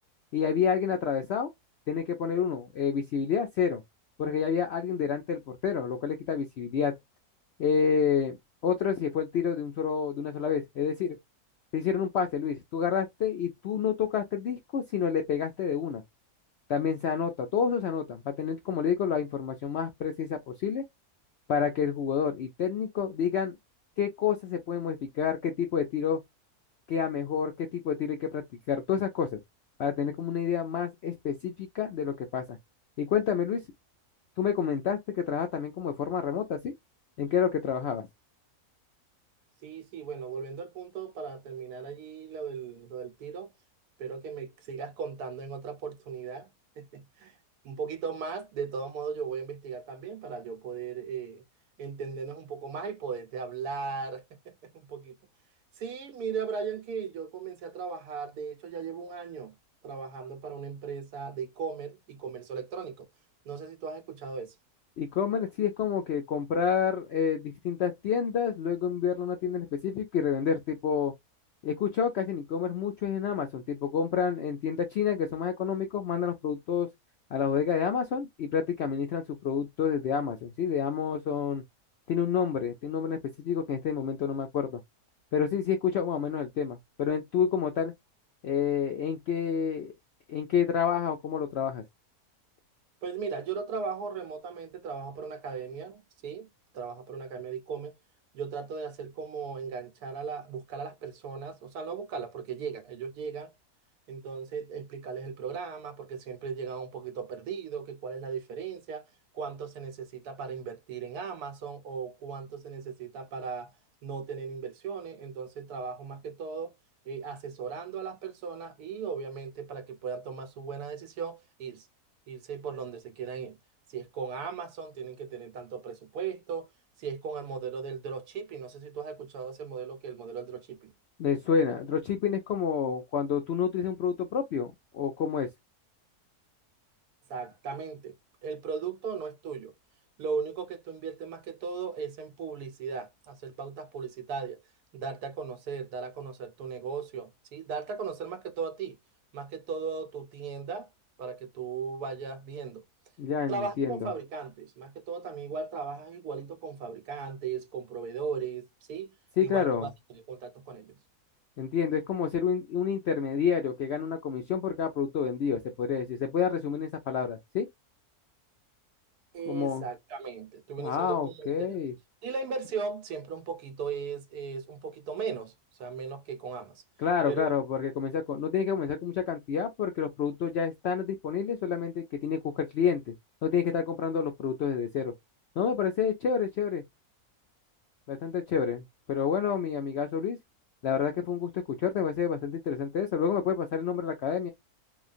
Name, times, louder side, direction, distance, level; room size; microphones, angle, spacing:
voice 1, 0.3-1.5 1.9-3.8 4.2-7.0 7.6-8.4 8.6-11.2 11.7-16.0 16.7-20.8 21.5-23.6 24.0-26.2 26.9-29.4 29.8-32.6 33.0-33.6 34.4-36.7 37.2-38.1 65.0-71.1 71.6-76.9 77.3-81.6 82.1-84.8 85.3-87.9 88.4-89.9 90.3-91.8 131.2-135.5 153.2-154.1 159.4-159.9 161.6-167.7 169.5-169.9 170.8-171.9 177.0-183.1 183.4-185.1 185.6-186.8 188.1-190.4 190.8-194.5, left 7 dB, 75° left, 0.6 m, -29 dB
voice 2, 39.6-43.5 44.0-47.4 47.6-51.4 51.8-55.2 55.8-59.5 59.8-63.1 63.4-64.5 93.0-96.5 96.7-97.9 98.3-103.5 104.1-109.0 109.3-113.7 114.0-116.8 117.0-121.9 122.3-123.6 123.9-126.7 127.0-130.9 137.3-138.1 138.4-139.7 140.2-144.6 144.9-149.0 149.3-150.9 151.2-152.8 153.5-159.1 159.4-161.0 169.3-171.8 172.2-175.5 175.8-176.8 177.3-177.5, right 5 dB, 90° right, 1.2 m, -37 dB
3.1 x 2.2 x 2.4 m
omnidirectional pair, 1.6 m